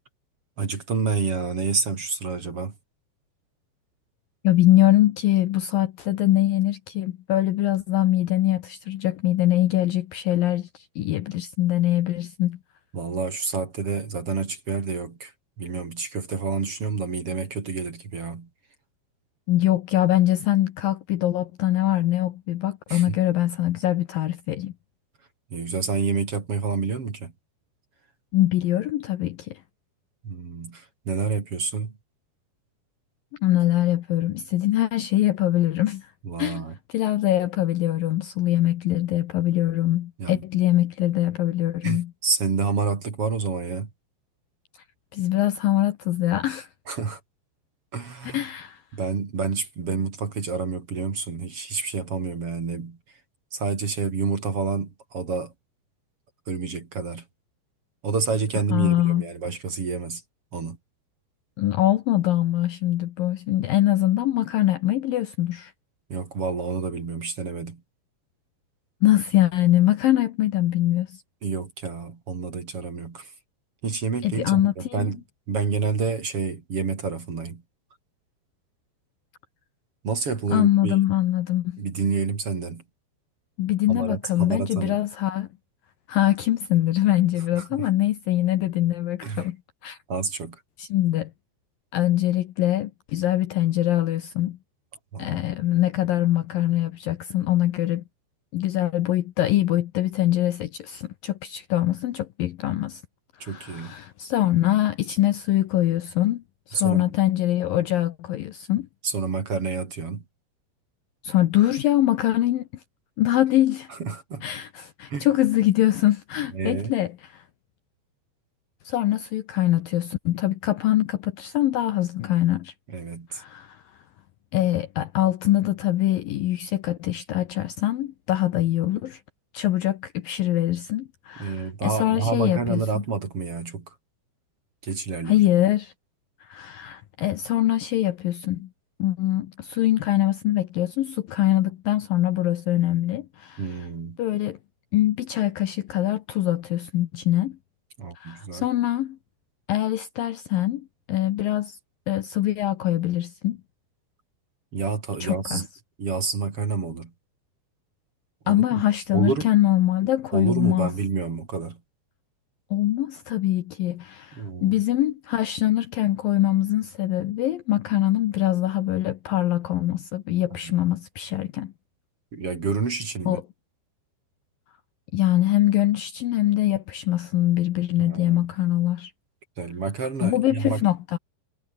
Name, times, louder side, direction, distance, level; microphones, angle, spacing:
voice 1, 0.6-2.7 12.9-18.5 22.9-23.2 25.5-27.3 30.2-32.0 36.2-36.8 40.2-40.4 41.8-43.9 46.9-47.2 47.9-48.4 48.9-53.0 53.5-55.5 56.5-57.2 58.0-60.2 60.5-60.8 66.1-67.8 71.4-73.3 73.8-77.6 80.0-81.0 81.8-82.8 83.9-85.0 87.6-87.9 89.2-89.5 90.1-90.6 95.1-95.4 103.4-103.9 106.7-107.1 109.0-110.2 113.9-114.4 115.1-115.3 116.5-116.9 122.9-123.4 131.4-133.9 134.8-135.4 143.6-144.2 148.0-148.7 154.7-155.7 156.0-157.1 158.4-158.8 159.1-159.5 160.3-161.8 164.3-164.8 170.6-170.7 172.3-173.4 178.0-178.5 179.6-180.8, right 5 dB, 35° right, 3.2 m, -28 dB
voice 2, 4.4-12.6 19.5-24.7 28.3-29.6 33.4-36.1 36.4-36.6 36.9-42.1 45.1-46.7 48.2-48.8 58.7-59.3 61.6-65.7 69.0-71.2 74.2-75.1 80.5-81.8 83.6-85.5 86.1-89.6 89.8-90.0 90.8-91.3 91.9-94.6 95.2-98.0 98.5-103.0 103.4-106.4 106.7-108.9 111.2-112.7 113.2-113.9 114.4-117.4 118.9-122.7 123.3-123.8 124.5-129.2 129.5-133.0 135.3-135.9 136.4-138.7 139.0-143.6 144.2-144.6 144.9-147.6 148.2-149.2 149.7-151.8 152.1-153.6 155.2-155.6 158.5-160.9 162.7-171.7 173.3-173.4 175.1-179.1 180.2-181.2, left 14 dB, 70° left, 2.3 m, -23 dB
omnidirectional pair, 5.1 m